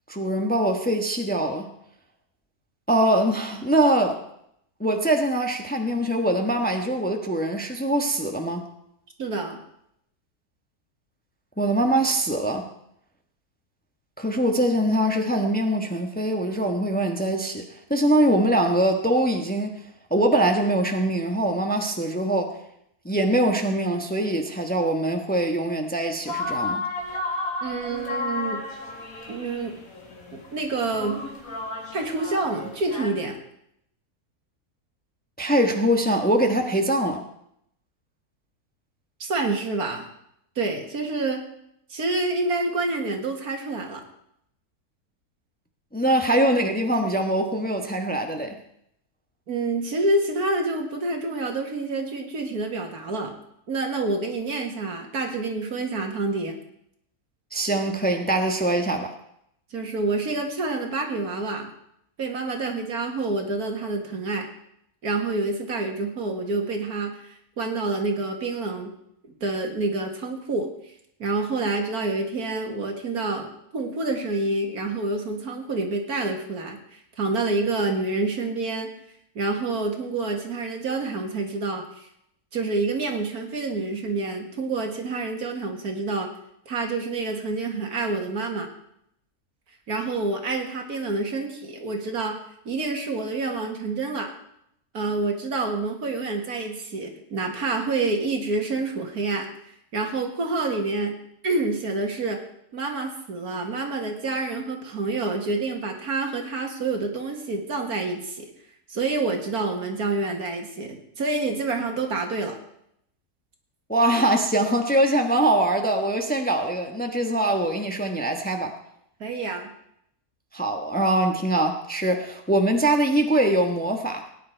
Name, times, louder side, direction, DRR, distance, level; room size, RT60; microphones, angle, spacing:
voice 1, 0.1-1.7 2.9-4.2 4.8-8.6 11.6-12.6 14.2-17.6 17.9-19.7 20.1-22.5 23.0-26.8 35.4-37.2 45.9-48.5 57.5-59.1 113.9-118.7 120.5-124.2, right 1 dB, 5° left, 3 dB, 1.1 m, -23 dB
voice 2, 9.2-9.6 27.6-28.6 29.3-29.7 30.3-31.2 31.9-33.4 39.2-40.0 40.6-41.4 41.9-44.0 49.5-53.4 53.7-56.6 59.7-61.7 62.2-64.5 65.0-68.9 69.2-70.7 71.2-78.9 79.4-82.1 82.5-86.3 86.7-88.7 89.9-92.4 92.7-94.3 94.9-99.5 99.9-101.1 101.4-102.4 102.7-108.5 108.9-112.5 119.2-119.7, right 3 dB, 75° right, 3 dB, 2.3 m, -27 dB
sound 1, 26.3-33.1, left 2 dB, 65° left, 2.6 m, -33 dB
18.0 x 10.0 x 4.5 m, 0.75 s
omnidirectional pair, 1.6 m